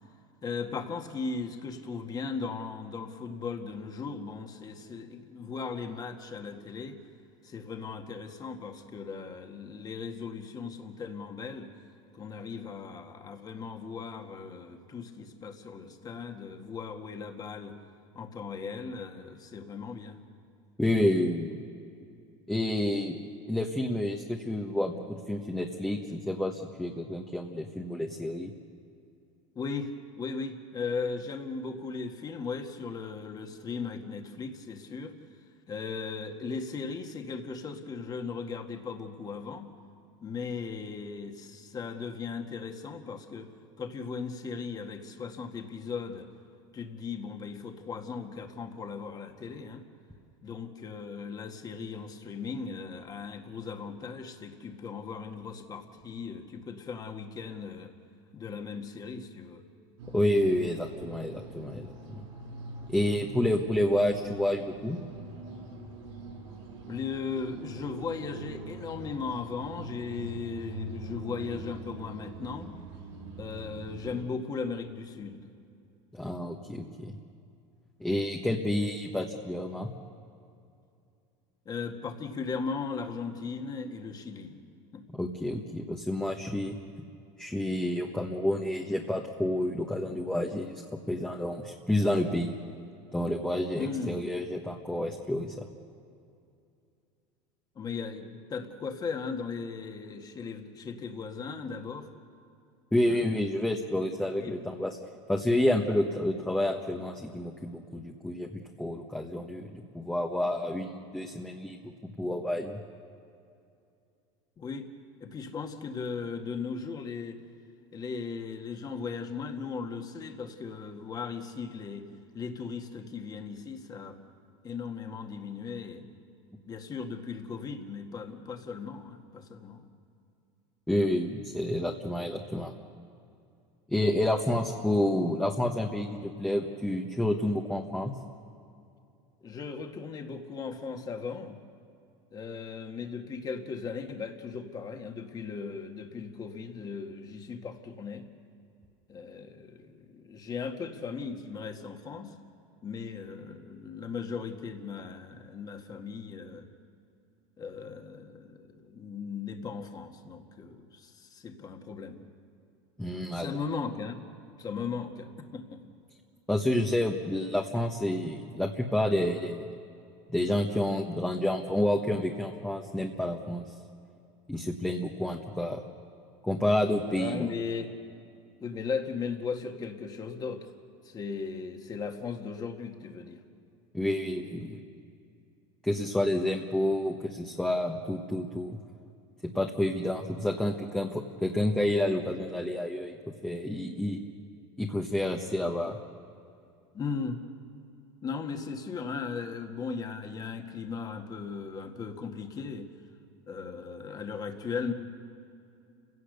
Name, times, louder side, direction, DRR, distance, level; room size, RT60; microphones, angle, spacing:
voice 1, 0.4-7.0 7.4-11.7 12.1-17.8 18.1-20.2 29.6-29.9 30.2-35.2 35.7-39.7 40.2-43.5 43.8-46.3 46.7-49.8 50.4-57.9 58.3-59.6 66.9-72.7 73.4-75.4 81.7-84.6 84.9-85.0 93.7-94.2 97.8-102.1 103.1-103.3 104.4-104.6 114.6-114.9 115.2-117.4 117.9-122.1 122.3-124.2 124.6-126.1 126.6-129.8 139.4-141.6 142.3-148.2 149.1-152.3 152.8-156.7 157.6-162.2 163.3-164.2 164.6-165.9 177.1-177.9 178.6-180.7 181.0-183.4 196.9-197.4 198.2-202.9 203.5-204.9, left 5 dB, 25° left, 5 dB, 1.8 m, -37 dB
voice 2, 20.8-21.6 22.5-23.2 23.5-28.5 60.1-62.3 62.9-65.0 76.1-77.2 78.0-79.9 85.2-86.8 87.4-90.8 91.1-92.5 93.1-95.5 102.9-104.9 105.3-112.8 130.9-132.7 133.9-138.1 163.0-163.6 166.5-169.7 170.3-173.7 174.5-175.8 176.4-177.5 183.9-184.8 185.8-188.8 189.4-194.2 194.8-196.0, left 1 dB, 5° left, 1 dB, 1.3 m, -29 dB
sound 1, 60.0-74.2, right 2 dB, 90° right, 7.4 m, -43 dB
29.5 x 17.5 x 6.7 m, 2.5 s
supercardioid pair, 135°, 14 cm